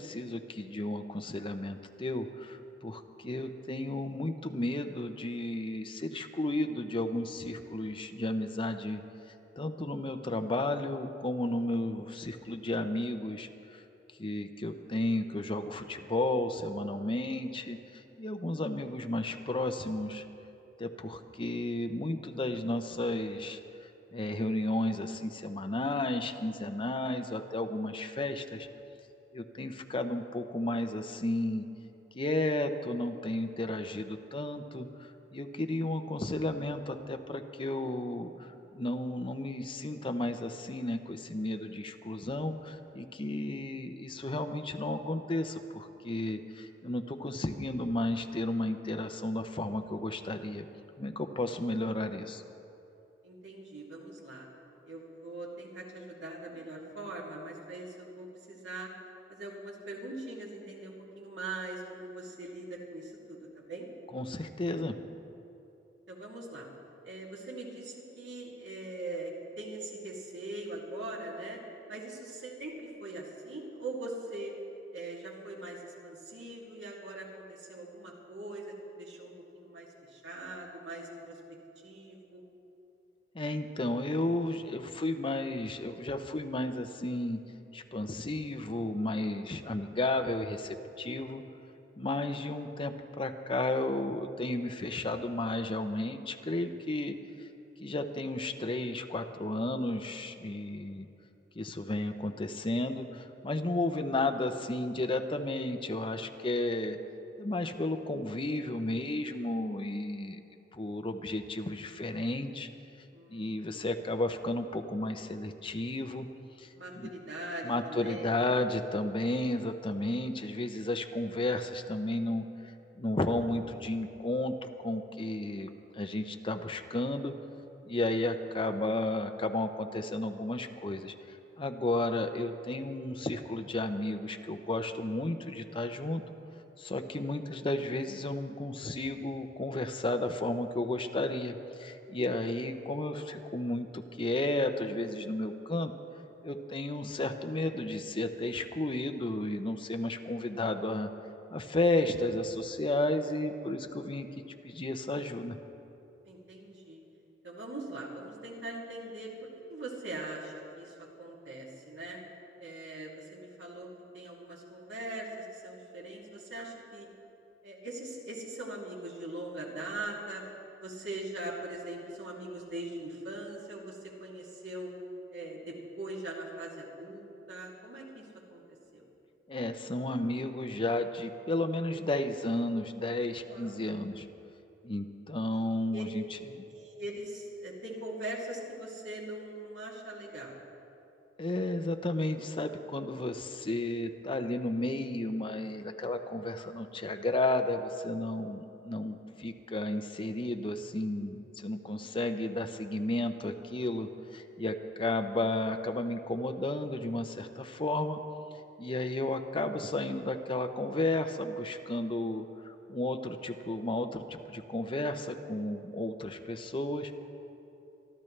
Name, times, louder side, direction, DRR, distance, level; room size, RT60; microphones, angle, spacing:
voice 1, 0.0-9.0 9.6-13.8 14.2-20.2 20.8-23.6 24.1-28.7 29.3-31.6 32.1-50.6 51.0-52.4 64.1-64.9 83.3-87.4 87.7-91.4 92.0-97.2 97.8-101.1 101.5-107.0 107.4-110.4 110.7-112.7 113.3-116.3 116.6-116.7 117.0-117.1 117.6-122.4 123.0-127.3 127.9-136.2 136.8-145.9 146.4-151.1 151.5-154.3 154.6-155.6 179.5-184.3 184.8-186.2 186.5-186.6 191.4-208.2 208.8-217.2, left 1 dB, 30° left, 6 dB, 0.7 m, -33 dB
voice 2, 53.2-54.5 54.8-58.9 59.3-63.9 66.1-66.7 67.0-71.6 71.9-74.5 74.9-81.4 81.8-82.4 113.1-113.9 116.7-118.5 156.2-157.0 157.4-159.3 159.7-162.2 162.6-163.9 164.1-167.1 167.6-170.4 170.8-174.9 175.3-178.6 178.9-179.0 183.4-183.9 185.5-185.6 185.9-186.0 186.5-190.6 208.8-208.9, right 2 dB, 80° right, -3 dB, 2.7 m, -42 dB
26.0 x 12.0 x 3.3 m, 2.8 s
head